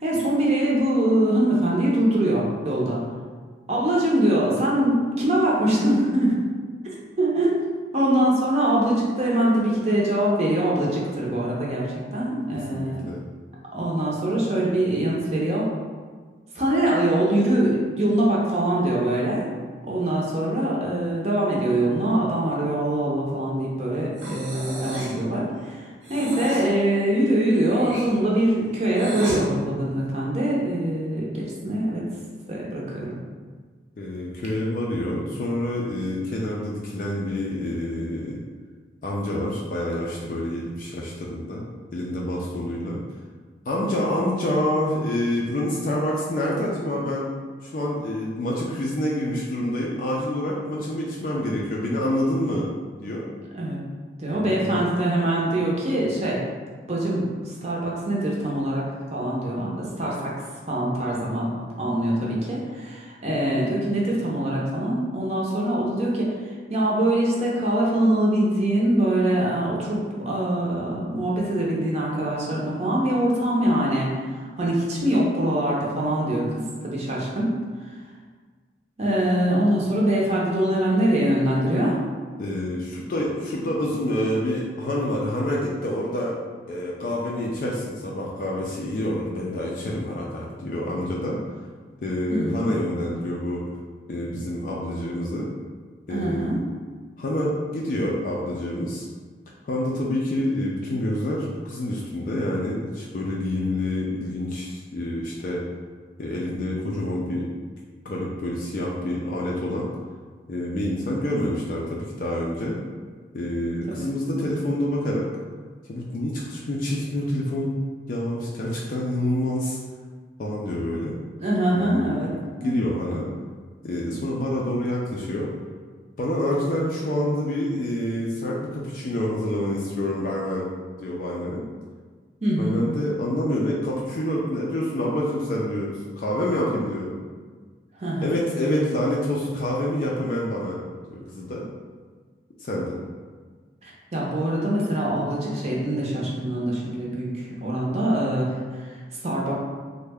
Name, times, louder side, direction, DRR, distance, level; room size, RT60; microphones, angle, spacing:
voice 1, 0.0-3.0 3.7-6.4 6.8-7.6 7.9-13.0 13.7-15.7 16.5-19.4 19.8-32.0 32.5-33.2 53.5-53.8 54.2-56.4 56.9-58.8 59.1-60.3 60.7-61.5 61.8-66.3 66.7-76.5 76.8-77.5 77.8-77.9 79.0-82.0 92.3-92.7 93.0-93.1 96.1-96.6 121.4-122.4 122.6-122.7 132.4-132.8 138.0-138.3 143.8-148.9 149.2-149.5, right 1 dB, 35° right, -4 dB, 0.6 m, -23 dB
voice 2, 12.7-13.2 34.0-38.4 39.0-41.6 41.9-43.0 43.7-47.3 47.6-52.7 53.0-53.3 54.3-54.8 82.4-86.3 86.7-91.4 92.0-93.7 94.1-95.5 96.1-96.6 97.2-99.0 99.6-105.6 106.2-107.5 108.0-109.9 110.5-112.8 113.3-115.3 115.9-117.7 118.1-119.8 120.4-121.1 121.7-123.3 123.8-125.5 126.2-130.7 131.0-131.6 132.6-137.1 138.2-140.8 141.1-141.6 142.6-142.9, left 1 dB, 45° left, -3 dB, 0.3 m, -27 dB
Breathing, 24.2-25.2 26.0-26.7 27.5-29.4, right 1 dB, 75° right, 0.8 m, -35 dB
3.2 x 2.1 x 3.4 m, 1.5 s
head